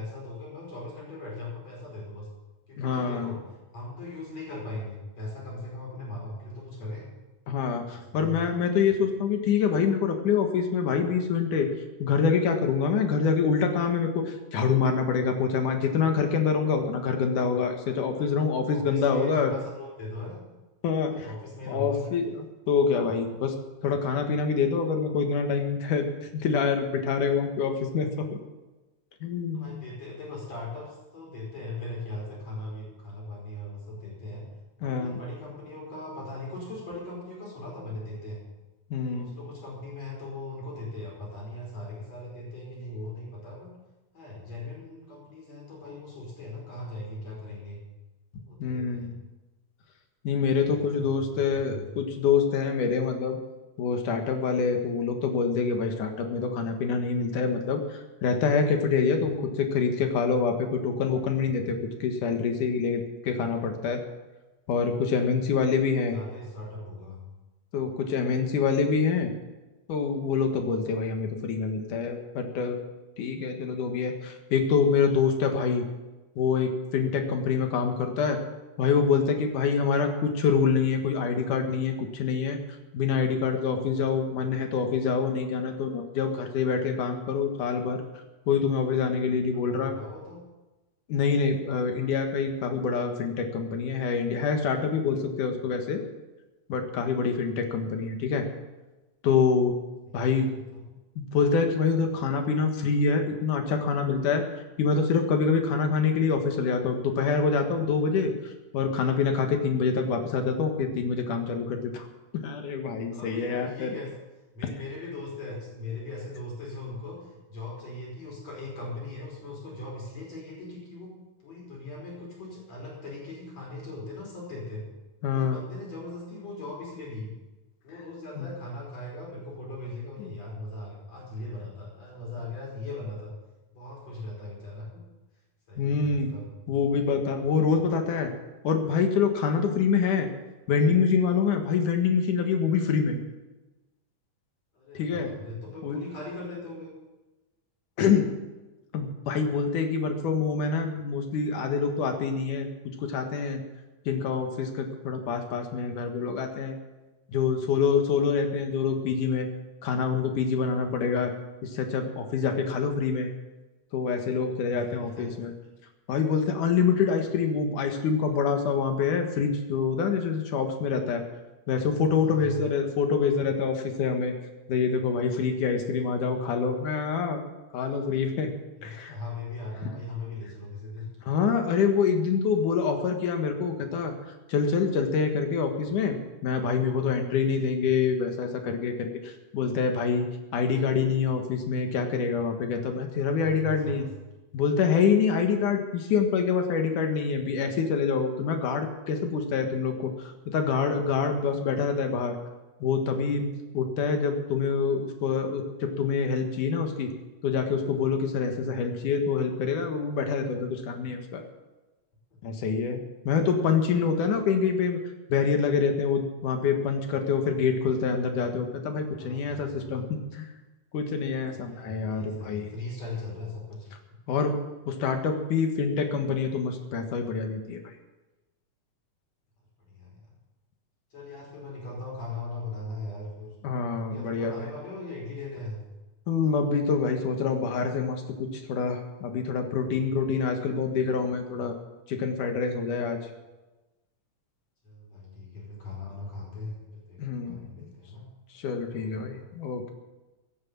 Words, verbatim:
ऐसा तो होगा, मैं चौबीस घंटे बैठ जाऊंगा, पैसा दे दो बस। क्योंकि भाई देखो, हाँ हम तो यूज नहीं कर पाएंगे, पैसा कम से कम अपने माँ बाप के लिए तो कुछ करें। हाँ। और मैं मैं तो ये सोचता हूँ कि ठीक है भाई, मेरे को रख ले ऑफिस में भाई बीस घंटे, घर जाके क्या करूंगा मैं? घर जाके उल्टा काम है मेरे को, झाड़ू मारना पड़ेगा, पोछा मार, जितना घर के अंदर रहूंगा उतना घर गंदा होगा, इससे अच्छा ऑफिस रहूँ, ऑफिस ऑफिस गंदा में होगा। छोटा सा रूम दे दो है, हाँ। कि ऑफिस में ही रहूंगा मैं। ऑफिस तो क्या भाई, बस थोड़ा खाना पीना भी दे दो अगर मेरे को इतना टाइम दिला बिठा रहे हो वहाँ पे ऑफिस में तो। तो भाई देते हैं, देखो स्टार्टअप्स तो देते हैं मेरे ख्याल से, खाना भी, खाना पानी और वो सब देते हैं। बट हाँ। बड़ी कंपनियों का पता नहीं, कुछ कुछ बड़ी कंपनियों का सुना था मैंने देते हैं। मेरे हम्म। दोस्त लोग कुछ कंपनी में है तो वो उनको देते हैं, अब पता नहीं यार सारे के सारे देते हैं कि नहीं, वो नहीं पता, बट है जेन्युइन कंपनीज हैं तो भाई वो सोचते हैं ना कहाँ जाएंगे क्या करेंगे, वो तो देते हम्म। हैं। नहीं, मेरे तो कुछ ऐसा दोस्त है, कुछ दोस्त हैं मेरे मतलब, वो स्टार्टअप वाले हैं, तो वो लोग तो बोलते हैं कि भाई स्टार्टअप में तो खाना पीना नहीं मिलता है, मतलब रहता है कैफेटेरिया, तुम खुद से खरीद के खा लो वहाँ पे, कोई टोकन वोकन भी नहीं देते, खुद की सैलरी से ही लेके खाना पड़ता है। और कुछ एमएनसी वाले भी हैं, ज्यादा स्टार्टअप होगा। तो कुछ एमएनसी वाले भी हैं, तो वो लोग तो बोलते हैं भाई हमें तो फ्री में मिलता है, बट ठीक है चलो जो भी है। एक तो मेरा दोस्त है भाई, वो एक फिनटेक कंपनी में काम करता है। भाई वो बोलता है कि भाई हमारा कुछ रूल नहीं है, कोई आईडी कार्ड नहीं है, कुछ नहीं है, बिना आईडी कार्ड के ऑफिस जाओ, मन है तो ऑफिस जाओ, नहीं जाना तो मत जाओ, घर से ही बैठ के काम करो साल भर, कोई तुम्हें ऑफिस आने के लिए नहीं बोल स्टार्टअप रहा। होगा वो तो। नहीं नहीं, अ, इंडिया का ही काफी बड़ा फिनटेक कंपनी है है इंडिया, है स्टार्टअप ही बोल सकते हैं उसको वैसे, बट काफी बड़ी फिनटेक कंपनी है, ठीक है। तो सही है भाई यार ये तो। बोलता है कि भाई उधर खाना पीना फ्री है, इतना अच्छा खाना मिलता है कि मैं तो सिर्फ कभी कभी खाना खाने के लिए ऑफिस चले जाता हूँ, दोपहर को जाता हूँ दो बजे, और खाना पीना खा के तीन बजे तक वापस आ जाता हूँ, फिर तीन बजे काम चालू कर देता हूँ। अरे भाई हाँ सही है ये ठीक यार। है। मे, मेरे भी दोस्त है, मेरे भी ऐसे दोस्त है जो उनको जॉब चाहिए थी, उसका एक कंपनी है उसमें, उसको जॉब इसलिए चाहिए थी क्योंकि वो पूरी दुनिया में कुछ कुछ अलग तरीके के खाने जो होते हैं ना सब देते हैं। उस हाँ। बंदे ने जबरदस्ती वो जॉब इसलिए ली। वो रोज जाता है, खाना खाएगा, मेरे को फोटो भेजेगा, बोले यार मजा आ गया आज ये बना था, अरे मजा आ गया आज ये बना था। बहुत खुश रहता है बेचारा। सही है हम्म। उसका। वो भी बता, वो रोज बताता है। और भाई चलो खाना तो फ्री में है, वेंडिंग मशीन वालों में भाई वेंडिंग मशीन लगी है वो भी फ्री में, अरे ठीक है। बाप रे, तो फिर वो पूरी खाली कर देते होगे। अब भाई बोलते हैं कि वर्क फ्रॉम होम है ना, मोस्टली आधे लोग तो आते ही नहीं है, कुछ कुछ आते हैं जिनका ऑफिस का थोड़ा पास पास में है घर, वो लोग आते हैं। जो सोलो सोलो रहते हैं जो लोग पीजी में, खाना उनको पीजी बनाना पड़ेगा, इससे अच्छा ऑफिस जाके खा लो फ्री में, तो ऐसे लोग चले जाते हैं सही है। ऑफिस में। भाई बोलते हैं अनलिमिटेड आइसक्रीम, वो आइसक्रीम का बड़ा सा वहाँ पे है फ्रिज जो होता है जैसे शॉप्स में रहता है, वैसे वो फोटो वोटो हाँ भेजता हाँ। रह, फोटो भेजता रहता है ऑफिस से हमें, तो ये देखो भाई फ्री की आइसक्रीम, आ जाओ खा लो, मैं हाँ, खा लो फ्री में। यार हमें भी आना है भाई, हमें भी ले चलो किसी दिन। हाँ अरे वो एक दिन तो बोला, ऑफर किया मेरे को, कहता चल चल चलते हैं करके ऑफिस में। मैं भाई मेरे को तो एंट्री नहीं देंगे, वैसा ऐसा करके करके बोलता है भाई आईडी कार्ड ही नहीं है ऑफिस में, क्या करेगा वहाँ पे? कहता मैं तेरा भी आईडी कार्ड नहीं है? जबरदस्त। बोलता है ही नहीं आईडी कार्ड, किसी एम्प्लॉय के पास आईडी कार्ड नहीं है, भी ऐसे ही चले जाओ। तो मैं गार्ड कैसे पूछता है तुम लोग को? कहता गार्ड गार्ड बस बैठा रहता है बाहर, वो तभी उठता है जब तुम्हें उसको, जब तुम्हें हेल्प चाहिए ना उसकी, तो जाके उसको बोलो कि सर ऐसा ऐसा हेल्प चाहिए तो हेल्प करेगा, वो बैठा रहता है उधर, कुछ काम नहीं है उसका। हाँ सही है। मैं तो पंच इन होता है ना कहीं कहीं पे, बैरियर लगे रहते हैं, वो वहां पे पंच करते हो फिर गेट खुलता है अंदर जाते हो, कहता भाई कुछ नहीं हाँ है ऐसा हाँ सिस्टम। हाँ। कुछ नहीं है ऐसा, मैं यार यार ये सब भाई। फ्री स्टाइल चल रहा है सब कुछ। और वो स्टार्टअप भी फिनटेक कंपनी है तो मस्त पैसा भी बढ़िया देती है भाई। यार बढ़िया है यार। चल यार फिर मैं निकलता हूँ, खाना वाना बनाना है यार फिर। तो हाँ क्या तुम बढ़िया बनाने भाई। वाले हो या इडली लेने हैं? हम्म, अभी तो भाई सोच रहा हूँ बाहर से मस्त कुछ थोड़ा, अभी थोड़ा प्रोटीन प्रोटीन आजकल बहुत देख रहा हूँ मैं, थोड़ा चिकन फ्राइड राइस हो जाए आज। चल भाई ठीक है, फिर खाना वाना खाते हैं, फिर देखते हैं, हम्म। बाहर ही मिलते हैं ना। चलो ठीक है भाई। ओके।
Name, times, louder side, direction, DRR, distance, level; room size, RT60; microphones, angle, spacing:
voice 1, 0.0-2.3 2.7-3.5 3.7-7.1 7.9-8.6 18.4-20.3 21.1-22.1 29.5-34.5 34.8-38.4 38.9-43.7 44.1-47.8 48.4-49.1 50.6-51.9 59.2-59.3 66.0-67.2 89.5-90.4 100.1-100.8 113.1-114.1 114.5-121.1 121.4-124.8 125.3-127.3 127.8-133.3 133.7-135.0 135.7-137.0 144.7-146.9 157.6-157.7 164.6-165.3 172.1-172.7 178.8-181.1 193.3-194.1 208.6-208.8 212.3-212.6 219.2-220.1 221.5-224.2 229.9-230.3 231.1-233.6 234.0-235.8 244.8-248.2 248.9-249.5, left 2 dB, 55° left, -2 dB, 6.1 m, -39 dB
voice 2, 2.8-3.3 7.5-11.7 12.0-19.5 20.8-21.1 21.7-22.4 22.7-23.5 23.8-28.3 29.2-29.8 34.8-35.2 38.9-39.3 48.6-49.1 50.2-53.4 53.8-64.0 64.7-66.2 67.7-69.3 69.9-72.8 73.2-75.8 76.4-78.4 78.8-82.6 82.9-88.0 88.5-89.9 91.1-96.0 96.7-98.5 99.2-99.8 100.1-100.5 101.2-104.4 104.8-112.1 112.4-114.0 125.2-125.6 128.4-128.5 130.2-130.3 135.8-136.3 136.7-138.3 138.6-140.3 140.7-143.2 144.9-145.3 145.8-146.0 148.0-148.3 148.9-153.6 154.1-156.8 157.3-159.5 159.8-161.3 161.6-163.3 163.9-165.5 166.1-171.2 171.7-174.3 174.7-177.4 177.7-178.5 178.8-179.1 181.3-184.1 184.5-186.2 186.4-190.3 190.5-194.0 194.5-202.4 202.8-203.5 203.7-207.1 207.4-211.4 212.4-213.0 213.2-215.0 215.3-220.5 220.9-222.7 224.3-224.6 224.9-227.9 233.6-234.7 236.3-241.7 242.1-243.2 247.2-247.6 248.5-249.9, left 5 dB, 85° left, 5 dB, 3.0 m, -26 dB
17.0 x 9.6 x 7.4 m, 1.1 s
omnidirectional pair, 3.5 m